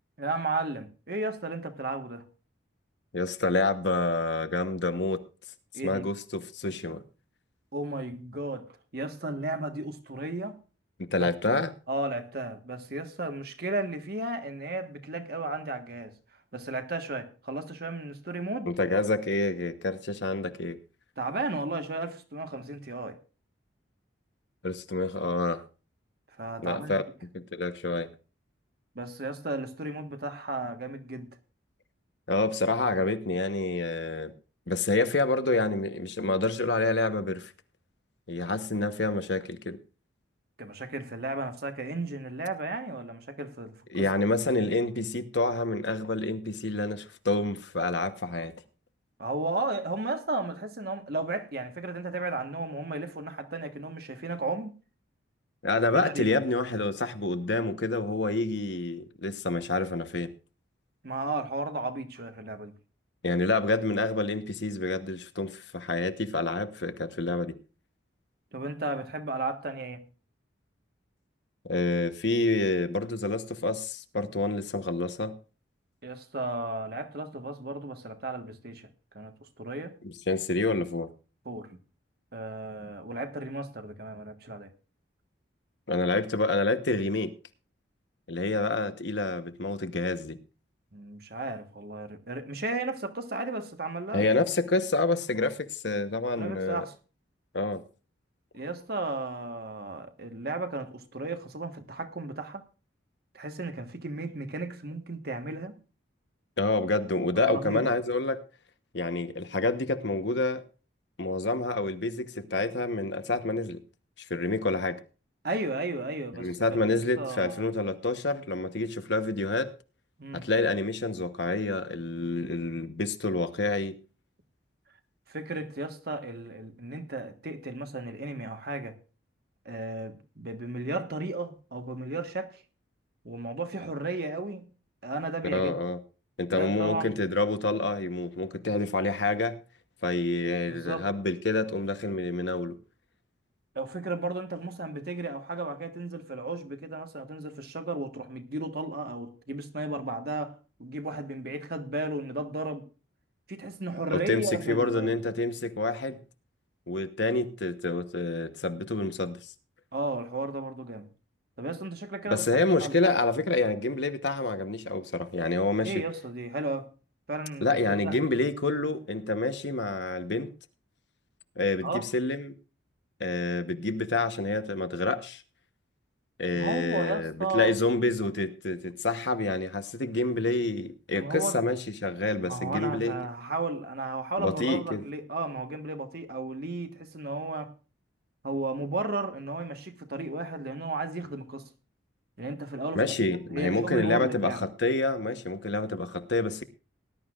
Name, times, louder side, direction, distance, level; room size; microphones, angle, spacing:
voice 1, 0.2-2.2 5.7-6.1 7.7-10.6 11.5-11.6 11.9-16.1 16.5-18.7 21.2-23.2 26.4-26.9 28.9-31.3 40.6-44.1 49.2-54.7 55.9-56.4 61.0-62.7 68.5-70.0 76.0-78.9 79.1-80.0 81.4-81.7 82.3-84.7 90.9-94.3 96.4-96.9 98.5-102.6 103.3-105.8 107.3-107.9 115.4-116.8 117.2-117.6 120.2-120.5 125.3-129.0 129.6-132.6 133.2-134.7 135.0-135.8 136.5-137.2 140.6-141.1 143.7-152.8 153.5-155.2 159.9-161.1 161.6-163.0 165.8-166.9 167.3-168.2 171.8-172.0 176.5-177.8 181.1-181.6 182.5-187.7 188.4-191.7 192.4-194.6, right 2 dB, 50° right, 1.4 m, -34 dB
voice 2, 3.1-5.2 5.8-7.0 11.0-11.7 18.7-20.8 24.6-25.6 26.6-27.0 27.3-28.1 32.3-34.3 34.7-37.5 38.3-39.8 43.9-48.5 55.6-60.3 63.2-67.5 71.6-75.3 80.0-81.1 85.9-87.3 88.3-90.4 94.1-96.8 97.5-97.8 106.6-108.4 108.9-110.6 111.2-113.8 114.3-115.0 116.4-119.7 120.3-124.0 135.5-136.0 136.4-139.5 140.0-142.8 154.1-156.2 156.9-159.4 162.3-166.0 167.6-170.5 171.6-172.6 173.2-175.4 176.4-183.1 184.4-185.0 192.9-196.6, left 2 dB, 65° left, 1.1 m, -28 dB
19.0 x 12.0 x 2.5 m
head